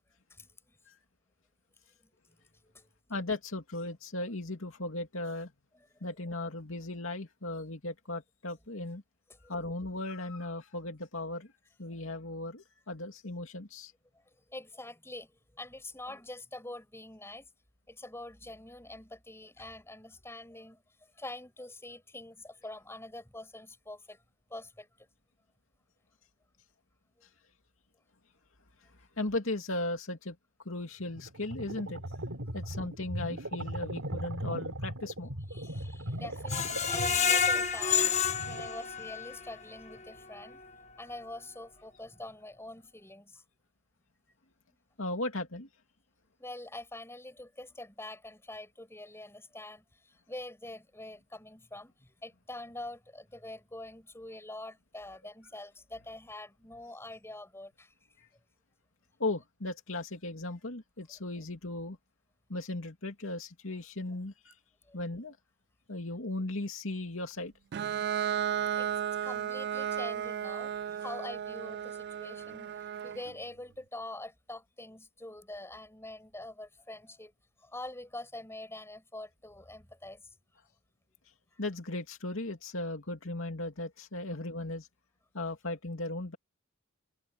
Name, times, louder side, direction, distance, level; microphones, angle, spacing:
voice 1, 0.3-0.7 2.0-2.4 2.6-2.9 5.7-6.1 9.4-9.5 14.5-17.5 17.9-20.8 21.2-24.2 24.5-25.1 32.4-32.5 35.5-40.7 41.0-43.4 44.7-44.8 46.4-57.9 64.9-65.0 68.7-68.9 69.2-77.3 77.6-80.2 81.5-81.6, left 2 dB, 10° left, 6.6 m, -45 dB
voice 2, 3.1-5.5 6.0-9.0 9.5-11.5 11.8-13.9 29.2-30.4 30.6-32.0 32.5-35.3 45.0-45.7 59.2-62.0 62.5-64.5 64.9-65.4 65.9-67.5 81.6-84.9 85.3-86.4, left 2 dB, 65° left, 2.8 m, -37 dB
sound 1, 31.0-38.7, right 1 dB, 75° right, 4.0 m, -39 dB
Screech, 36.5-39.5 39.9-40.0 40.4-40.5, left 7 dB, 35° left, 1.4 m, -28 dB
Bowed string instrument, 67.7-73.3, right 9 dB, 50° right, 0.3 m, -34 dB
head